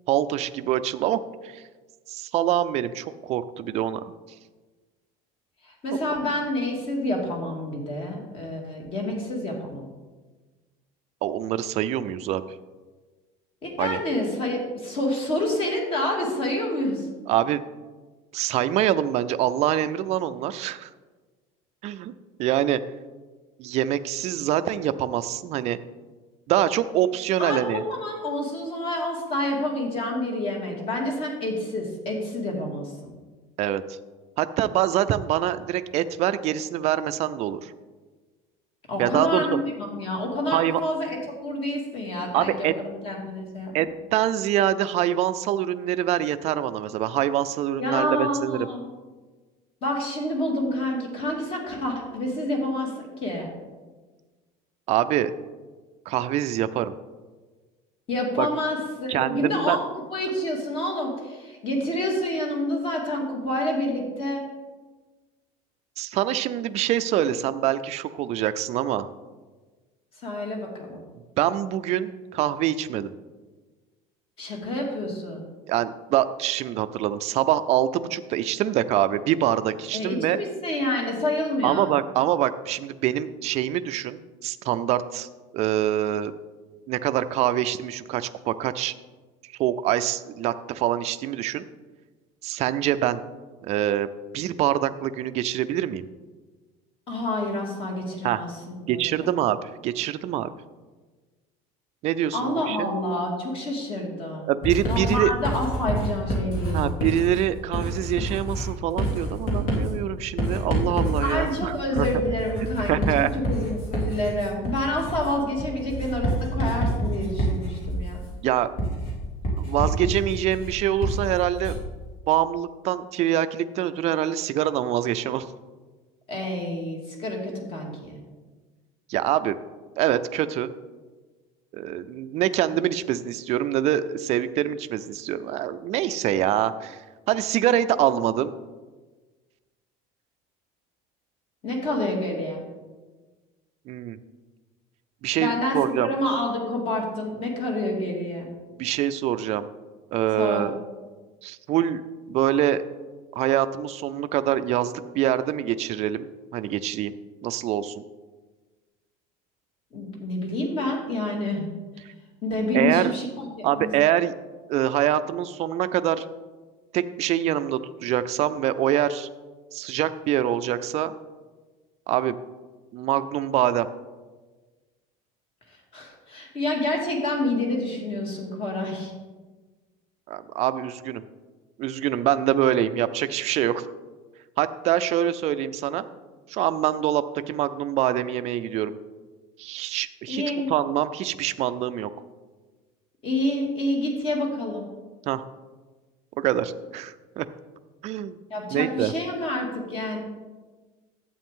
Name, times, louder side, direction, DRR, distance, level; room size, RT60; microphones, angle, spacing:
voice 1, 0.1-1.6 2.1-4.0 6.0-6.1 11.2-12.4 13.8-14.0 17.3-17.6 18.3-20.9 21.8-22.1 22.4-22.8 23.6-25.8 26.5-27.8 33.6-34.0 34.4-37.7 39.0-39.5 40.5-40.8 42.3-42.7 43.7-43.9 44.1-48.7 54.9-55.3 56.1-56.9 58.4-58.5 59.1-59.8 66.0-69.1 71.4-73.1 75.7-80.4 81.6-85.3 85.5-86.3 86.9-88.9 89.6-91.6 92.4-93.2 93.6-94.1 94.3-96.1 98.2-98.4 98.9-100.5 102.0-102.9 104.5-105.3 106.7-112.2 112.9-113.3 118.4-118.7 119.6-121.8 122.3-125.5 129.1-129.6 130.0-130.7 131.7-137.0 137.3-138.5 143.9-144.2 145.2-146.1 148.8-149.7 150.1-150.8 151.4-152.0 152.3-152.8 153.3-157.1 157.4-158.0 162.7-163.1 163.6-164.3 164.7-166.3 166.9-169.3 169.7-171.1 172.1-172.4 172.9-173.9 180.3-181.2 181.8-183.9 184.6-186.0 186.5-189.0 189.6-190.4 190.7-192.1 195.3-195.4 196.4-197.5 198.0-198.4 198.7-199.1, right 12 dB, 40° right, 12 dB, 0.4 m, -25 dB
voice 2, 5.6-9.9 13.6-17.1 27.4-33.1 38.9-43.7 47.8-48.8 49.8-53.5 58.1-59.8 60.1-64.4 70.2-71.0 74.4-75.4 79.9-81.9 97.1-99.3 102.3-104.5 104.8-106.8 111.2-118.2 126.3-128.2 141.6-142.6 145.4-148.5 150.4-150.6 159.9-161.7 162.4-163.9 175.9-179.1 190.3-190.7 193.2-194.8 198.5-200.2, left 1 dB, 35° left, 1 dB, 2.1 m, -28 dB
Writing, 104.6-122.0, right 1 dB, 55° left, 3.3 m, -28 dB
11.5 x 8.5 x 3.7 m, 1.3 s
cardioid pair, 165°, 16 cm